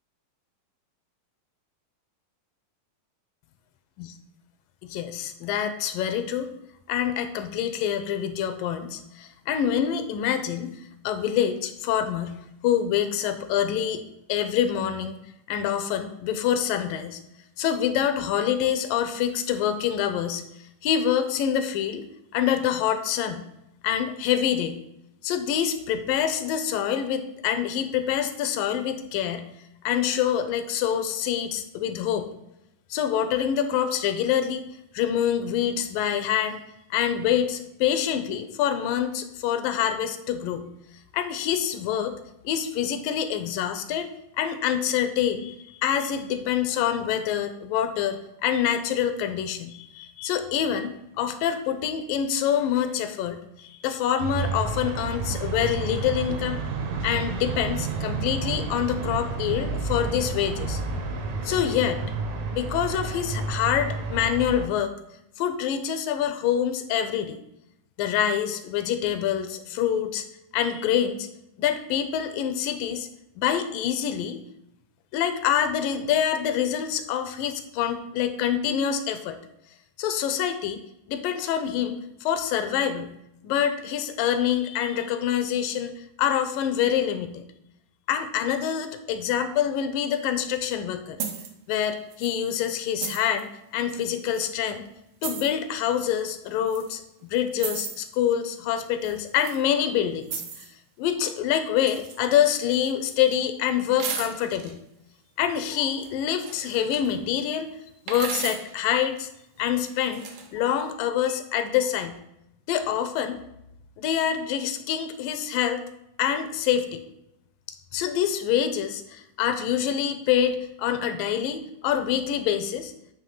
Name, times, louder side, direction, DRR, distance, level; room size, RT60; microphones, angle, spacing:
voice 1, 4.8-6.5 6.9-10.7 11.0-12.4 12.6-14.0 14.3-15.2 15.5-17.2 17.6-20.4 20.8-22.1 22.3-23.5 23.8-24.8 25.2-29.5 29.8-32.3 32.9-34.6 34.9-36.6 36.9-40.7 41.1-42.1 42.4-44.1 44.4-56.6 57.0-60.8 61.4-62.0 62.5-65.0 65.4-67.4 68.0-70.3 70.5-71.3 71.6-73.1 73.4-74.4 75.1-79.4 80.0-80.8 81.1-83.1 83.4-87.5 88.1-91.2 91.7-94.8 95.2-100.7 101.0-104.8 105.4-107.7 108.1-109.3 109.6-110.3 110.5-112.2 112.7-113.4 114.0-115.8 116.2-117.0 117.9-122.9, left 9 dB, 80° left, 9 dB, 2.2 m, -26 dB
sound 1, 54.2-64.7, right 4 dB, 70° right, 1.9 m, -30 dB
Coins On Table, 91.2-91.5 92.1-92.3 93.0-93.4 94.3-94.4 95.2-95.5 96.7-96.9 97.6-98.0 99.0-99.6 100.2-100.7 101.8-102.2 102.4-103.4 104.0-104.7 106.0-107.2 108.1-108.7 109.9-110.5, right 6 dB, 90° right, 1.2 m, -35 dB
9.2 x 3.3 x 6.5 m, 0.81 s
omnidirectional pair, 4.1 m